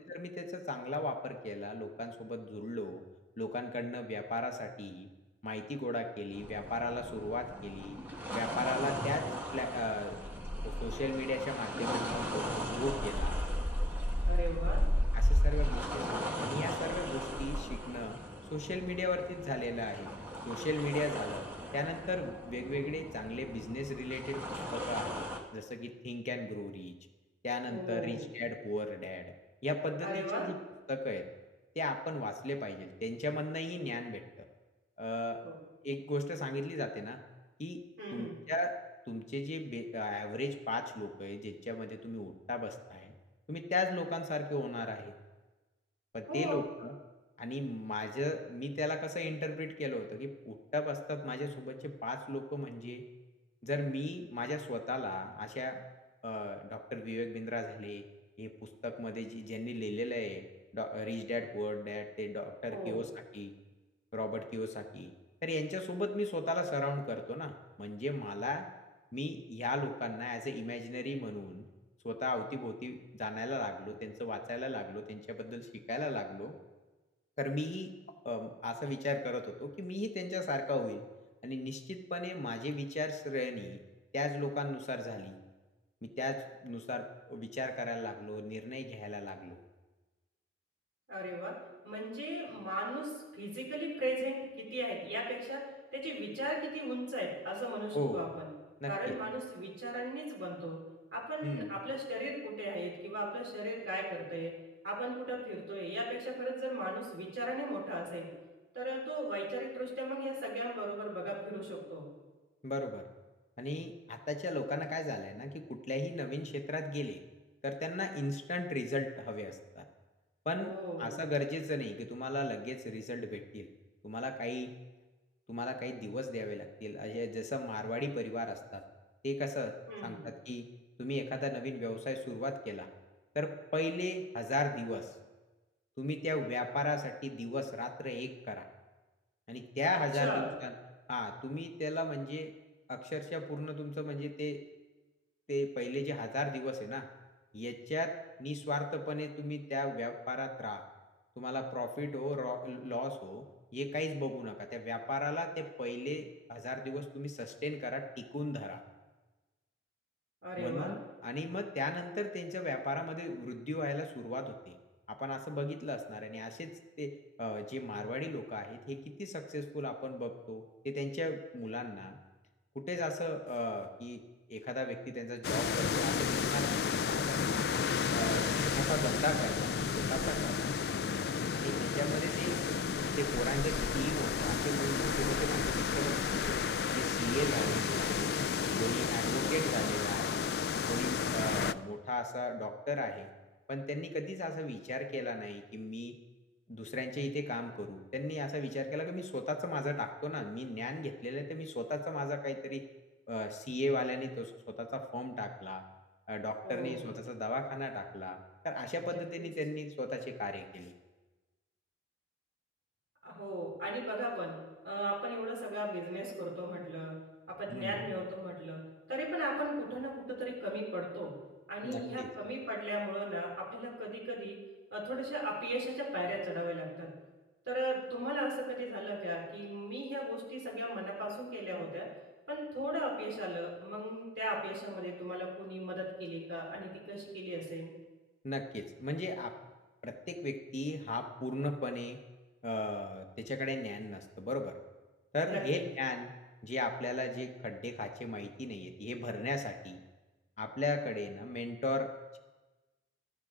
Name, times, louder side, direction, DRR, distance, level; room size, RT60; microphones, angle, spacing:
voice 1, 0.1-3.0 3.4-5.1 5.4-8.0 8.3-10.2 10.6-13.4 15.1-18.2 18.5-20.1 20.5-21.5 21.7-25.3 25.5-26.9 27.4-29.3 29.6-30.6 30.9-31.3 31.8-34.5 35.0-35.4 35.8-37.2 37.6-37.8 38.1-38.8 39.1-43.1 43.5-45.1 46.1-46.9 47.4-53.0 53.6-55.8 56.2-58.0 58.4-60.4 60.7-63.5 64.1-65.1 65.4-68.7 69.1-71.7 72.0-76.6 77.4-77.9 78.2-81.0 81.4-83.8 84.1-85.4 86.0-89.6 97.9-98.3 98.8-99.2 101.4-101.7 112.6-113.1 113.6-117.2 117.6-119.8 120.5-120.7 121.0-123.7 124.0-124.7 125.5-128.8 129.2-129.8 130.0-130.7 131.0-132.9 133.3-135.1 136.0-138.7 139.5-140.7 141.1-142.5 142.9-144.6 145.5-147.1 147.5-150.8 151.4-153.5 153.7-158.8 160.6-164.8 165.1-166.7 167.0-167.1 167.4-172.2 172.7-174.2 174.5-177.7 178.1-180.6 181.5-182.6 183.1-186.6 186.9-188.3 188.8-190.5 190.9-193.3 193.7-196.2 196.7-202.8 203.3-205.8 206.3-210.9 217.7-218.1 221.8-222.3 238.4-239.5 240.0-242.2 242.6-244.8 245.3-246.3 246.6-250.0 250.6-252.4, left 2 dB, 40° left, 6 dB, 0.9 m, -37 dB
sound 1, 6.3-25.4, equal, 10° right, 1.2 m, -35 dB
voice 2, 14.2-14.8 27.7-28.2 30.0-30.4 35.4-35.5 38.0-38.3 46.3-46.7 62.7-63.0 91.1-91.5 91.8-95.6 95.9-98.5 98.9-100.8 101.1-104.5 104.8-108.3 108.7-112.1 120.6-121.2 129.9-130.2 140.2-140.5 160.4-160.9 178.2-178.6 187.5-187.9 206.6-207.0 209.0-209.2 213.2-217.2 217.6-221.3 221.7-224.6 224.9-227.1 227.7-232.1 232.5-237.9 245.5-245.8, right 1 dB, 85° right, -2 dB, 4.3 m, -37 dB
sound 2, 175.4-191.7, left 6 dB, 60° left, 0.3 m, -32 dB
14.5 x 13.5 x 3.7 m, 1.2 s
head